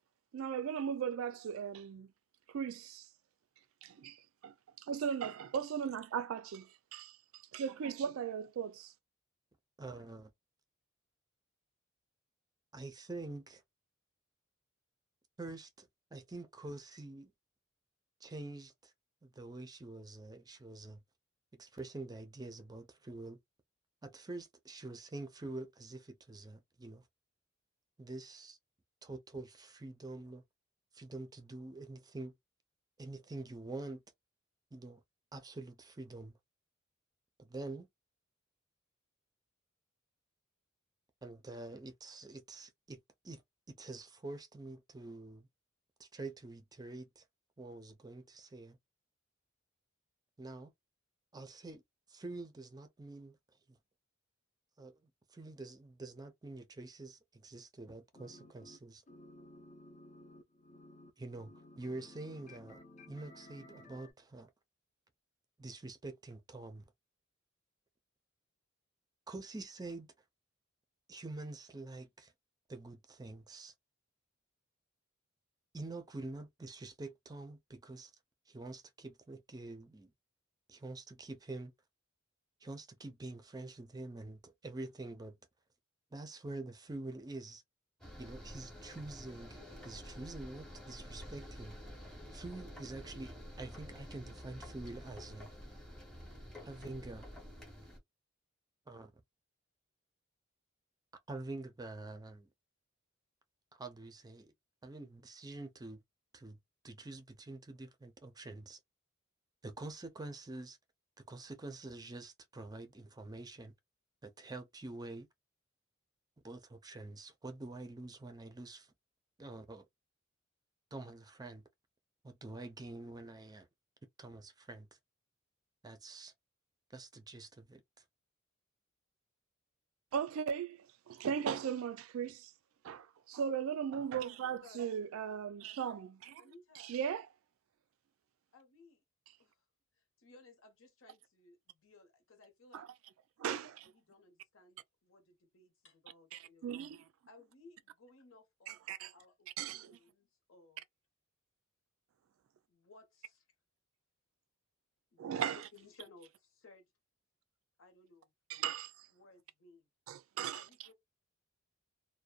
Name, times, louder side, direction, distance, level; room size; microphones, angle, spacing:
voice 1, 0.3-2.1 2.5-3.1 3.8-7.2 7.5-8.9 130.1-132.5 132.8-136.4 136.8-137.3 142.7-142.9 143.4-143.9 146.3-147.0 148.7-149.1 149.6-149.9 155.2-155.6 158.5-159.1 160.1-160.6, right 8 dB, 80° right, 0.3 m, -37 dB
voice 2, 9.8-10.3 12.7-13.6 15.4-15.7 16.1-17.3 18.2-18.9 19.2-21.0 21.6-23.4 24.0-27.0 28.0-28.6 29.0-30.4 30.9-32.3 33.0-34.0 34.7-35.0 35.3-36.4 37.4-37.9 41.2-43.0 43.2-43.4 43.7-45.5 46.0-47.2 47.6-48.8 50.4-50.7 51.3-51.8 52.1-53.4 53.7-53.8 54.8-54.9 55.3-59.0 61.2-62.8 63.1-64.5 65.6-66.8 69.3-70.1 71.1-72.3 72.7-73.7 75.7-78.1 78.5-80.1 80.7-81.7 82.6-85.4 86.1-87.6 88.2-91.8 92.3-95.5 96.6-97.3 98.9-99.1 101.3-102.5 103.7-104.5 104.8-106.0 106.3-106.6 106.8-108.8 109.6-110.8 111.3-113.7 114.2-115.3 116.4-118.9 119.4-119.8 120.9-121.6 122.2-123.7 124.2-124.9 125.8-126.3 126.9-128.0, right 2 dB, 20° right, 0.5 m, -46 dB
sound 1, 58.1-58.8 59.1-64.1, left 1 dB, 35° left, 0.6 m, -56 dB
sound 2, 88.0-98.0, equal, 5° left, 0.9 m, -49 dB
voice 3, 134.6-135.0 135.8-136.0 136.4-136.9 138.5-139.0 139.4-139.6 139.9-142.9 143.5-146.8 147.3-148.8 149.1-150.8 152.7-153.5 155.1-156.8 157.8-158.3 159.1-159.9 160.4-160.9, left 3 dB, 70° left, 1.0 m, -61 dB
2.5 x 2.1 x 2.3 m
head